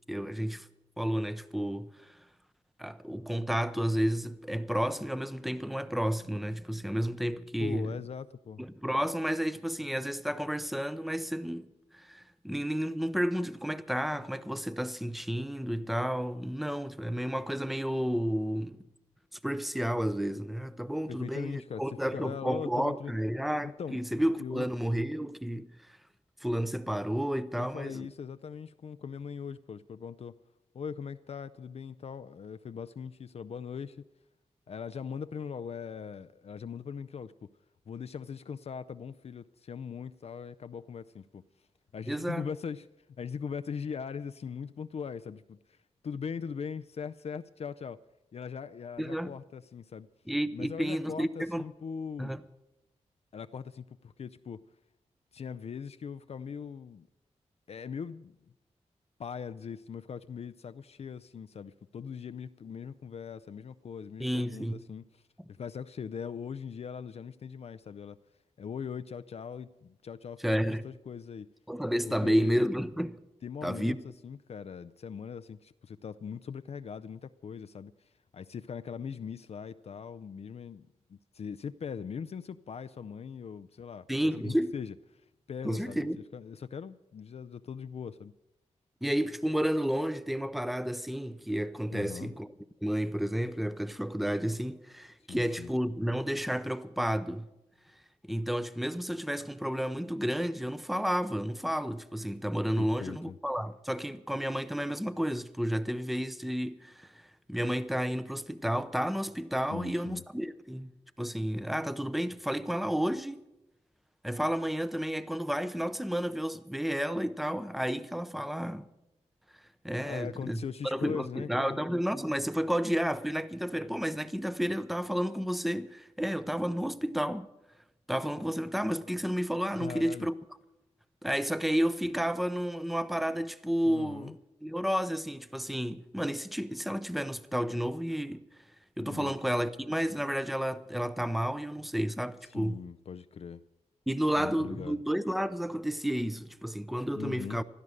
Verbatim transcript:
que a gente falou, né? Tipo, a- o contato às vezes é próximo e ao mesmo tempo não é próximo, né? Tipo assim, ao mesmo tempo que Pô, exato, pô. é próximo, mas aí, tipo assim, às vezes você tá conversando, mas você não, nem, nem- não pergunta, tipo, como é que tá, como é que você tá se sentindo e tal. Não, tipo, é meio uma coisa meio superficial às vezes, né? Ah, tá bom, Tem tudo muita bem? gente, cara, Ou tipo, dá é, ô, eu tô muito fofoca, bem. e, ah, que Então, você viu que fulano eu, morreu, que fulano separou e Eu tal, mas falei isso exatamente com, com a minha mãe hoje, pô. Tipo, ela perguntou, oi, como é que tá? Tudo bem e tal? É, foi basicamente isso. Ela, boa noite. Ela já manda pra mim logo, é... Ela já manda pra mim aqui logo, tipo, vou deixar você descansar, tá bom, filho? Eu te amo muito e tal. E acabou a conversa, assim, tipo. A gente tem exato. conversas, a gente tem conversas diárias, assim, muito pontuais, sabe? Tipo, tudo bem, tudo bem, certo, certo, tchau, tchau. E ela já, e ela já Exato. corta, assim, sabe? E, Mas e ela já tem, não sei o corta, que assim, acontece. por... Ela corta, assim, por- porque, tipo, tinha vezes que eu ficava meio... É meio paia dizer isso, mas eu ficava tipo, meio de saco cheio, assim, sabe? Tipo, todos os dias mesma, mesma conversa, mesma coisa, mesma Sim, pergunta, sim. assim. Eu ficava de saco cheio. Daí hoje em dia ela já não entende mais, sabe? Ela é oi, oi, tchau, tchau, e tchau, tchau, Já filho, faz é. suas coisas aí. Vou saber se tá Porque bem mesmo. tem Tá momentos, vivo. assim, cara, de semanas, assim, que tipo, você tá muito sobrecarregado, muita coisa, sabe? Aí você fica naquela mesmice lá e tal, mesmo. Você, você pesa, mesmo sendo seu pai, sua mãe, ou sei lá, Sim, com quem que cer- seja, com pesa, sabe? certeza. Você fica- eu só quero, já, já tô de boa, sabe? E aí, tipo, morando longe, tem uma parada assim que acontece Aham, com a minha mãe, por exemplo, na época de faculdade, assim, que sim, é sim. tipo, não deixar preocupado. Então, tipo, mesmo se eu tivesse com um problema muito grande, eu não falava, eu não falo. Tipo assim, tá morando longe, eu não vou Perfeito. falar. Só que com a minha mãe também é a mesma coisa. Tipo, já teve vez de minha mãe tá indo pro hospital, tá no hospital Sim, e eu não sim. sabia. Assim. Tipo assim, ah, tá tudo bem? Tipo, falei com ela hoje. Aí fala amanhã também, é quando vai, final de semana, ver, os- ver ela e tal. Aí que ela fala, ah, é, É, essa aconteceu X semana eu fui pro coisa, né, e hospital. Eu tava tal. falando, nossa, mas você foi qual dia? Ah, fui na quinta-feira. Pô, mas na quinta-feira eu tava falando com você. É, eu tava no hospital. Tava falando com você, tá, mas por que que você não me falou? Ah, não queria te Caralho. preocupar. Aí, só que aí eu ficava num- numa parada, Aham. tipo, neurose, assim, tipo assim, mano, e se, ti- e se ela estiver no hospital de novo e eu tô falando Uhum. com ela aqui, mas na verdade ela, ela tá mal e eu não sei, sabe? Tipo, Sim, pode crer. e no Não, tô lado, dos ligado. dois lados acontecia isso, tipo assim, quando eu também ficava Uhum.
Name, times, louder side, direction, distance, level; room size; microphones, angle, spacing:
voice 1, 0.1-0.7 1.0-2.2 2.8-8.0 8.6-18.9 19.4-25.7 26.4-28.1 42.1-42.5 49.0-49.3 50.3-51.6 52.2-52.4 64.2-64.8 70.4-70.9 71.7-73.2 73.6-74.0 84.1-84.7 85.6-86.2 89.0-92.5 92.8-97.5 98.3-110.9 111.2-113.5 114.2-118.9 119.8-127.5 128.1-130.3 131.2-134.3 134.6-138.4 139.0-142.8 144.1-147.6, equal, ahead, 0.7 m, -31 dB
voice 2, 7.6-8.6 21.1-23.1 23.6-24.0 24.4-24.7 27.5-30.4 30.7-34.1 34.7-37.5 37.9-41.4 41.9-42.9 43.2-45.8 46.0-48.0 48.3-50.1 50.5-52.3 53.3-54.6 55.3-57.1 57.7-58.3 59.2-65.2 65.5-68.2 68.6-71.5 72.1-72.6 73.4-74.0 74.2-77.9 78.3-84.1 84.3-84.9 85.5-86.1 86.3-88.3 91.9-92.3 95.3-95.7 102.8-103.4 109.7-110.2 120.0-121.8 129.8-130.3 133.8-134.3 139.0-139.4 142.5-143.6 144.4-145.0 147.2-147.6, left 6 dB, 60° left, 0.5 m, -40 dB
16.5 x 12.0 x 6.5 m
wide cardioid pair, 85°, 12 cm